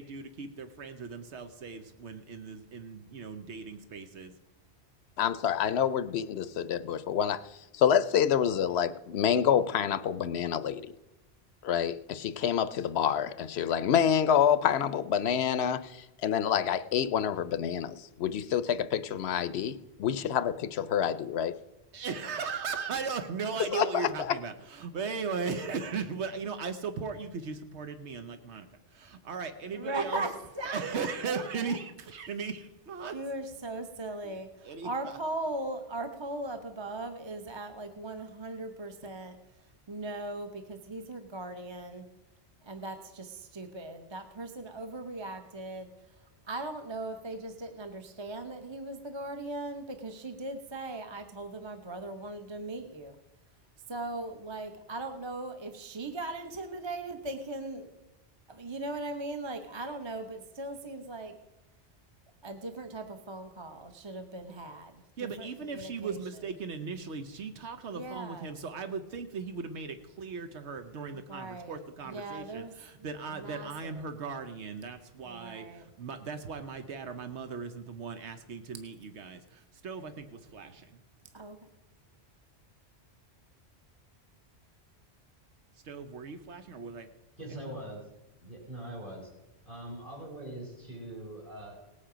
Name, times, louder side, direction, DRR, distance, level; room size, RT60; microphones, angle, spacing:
voice 1, 0.0-4.3 21.9-28.7 28.9-30.2 30.6-33.2 34.2-34.4 34.6-35.2 65.2-81.0 85.8-87.1, right 5 dB, 85° right, 8 dB, 1.1 m, -38 dB
voice 2, 5.2-7.4 7.7-10.9 11.6-21.5 23.7-24.1, left 8 dB, 75° left, 14 dB, 0.8 m, -27 dB
voice 3, 29.7-31.8 33.1-39.3 39.9-42.1 42.6-45.9 46.5-53.2 53.9-57.9 58.5-61.3 62.4-64.9 65.2-66.4 67.9-68.5 71.1-72.7 73.3-74.1 75.2-75.9 81.3-81.6, right 2 dB, 25° right, 5 dB, 0.9 m, -39 dB
voice 4, 87.4-88.0 88.4-89.3 89.6-91.7, right 1 dB, 50° right, -3 dB, 4.8 m, -42 dB
18.0 x 8.6 x 5.0 m, 1.0 s
omnidirectional pair, 1.1 m